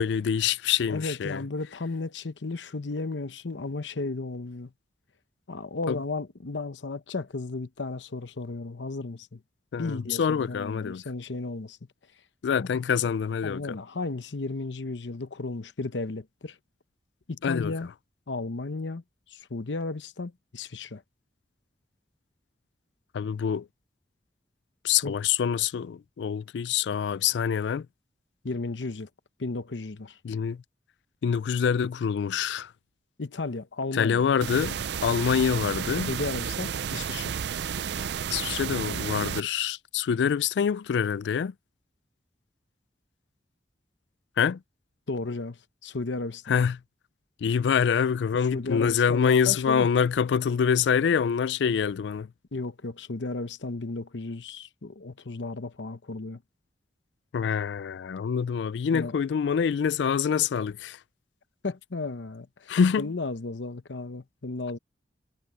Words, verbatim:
Böyle değişik bir şeymiş Evet ya. yani böyle tam net şekilde şu diyemiyorsun ama şey de olmuyor. Ha, o Abi, zaman ben sana çok hızlı bir tane soru soruyorum. Hazır mısın? Bil tamam. diye Sor soracağım bakalım, ama hadi bunu. bakalım. Senin şeyin olmasın. Zaten kazandın, hadi Aynen öyle. bakalım. Hangisi yirminci yüzyılda kurulmuş bir devlettir? Hadi İtalya, bakalım. Almanya, Suudi Arabistan, İsviçre. Abi bu Hı. savaş sonrası olduğu hiç. Aa, bir saniye ben. yirminci yüzyıl. bin dokuz yüzler. yirmi bin dokuz yüzlerde kurulmuş. İtalya, İtalya Almanya, vardı. Almanya vardı. Suudi Arabistan, İsviçre. İsviçre de vardır. Suudi Arabistan yoktur herhalde ya. He? Doğru cevap. Suudi Arabistan. Heh. İyi bari abi, kafam Suudi gitti. Nazi Arabistan hatta Almanyası falan, şey onlar kapatıldı vesaire ya, onlar şey geldi bana. yok yok Suudi Arabistan bin dokuz yüz otuzlarda falan kuruluyor. Ha, anladım abi. Yine Ha. koydum bana, eline ağzına sağlık. Senin de ağzına sağlık abi. Senin de ağzına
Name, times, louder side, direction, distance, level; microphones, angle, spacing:
voice 1, 0.0-1.4 5.9-6.0 9.7-11.0 12.4-13.6 17.4-17.7 23.1-23.7 24.8-27.9 30.2-30.6 31.2-32.7 33.9-36.1 38.3-41.5 44.4-44.6 46.5-46.8 47.4-52.3 57.3-61.0 62.7-63.1, left 7 dB, 70° left, 0.3 m, -25 dB
voice 2, 0.9-4.7 5.5-9.4 9.8-11.8 12.6-12.7 13.4-16.6 17.3-17.9 18.3-21.0 25.0-25.2 28.4-29.1 29.4-30.2 33.2-34.3 36.1-37.3 45.1-46.4 48.3-49.9 52.5-56.4 58.9-59.2 61.6-64.8, left 3 dB, 85° left, 0.9 m, -34 dB
sound 1, 34.4-39.4, right 7 dB, 65° right, 0.5 m, -32 dB
head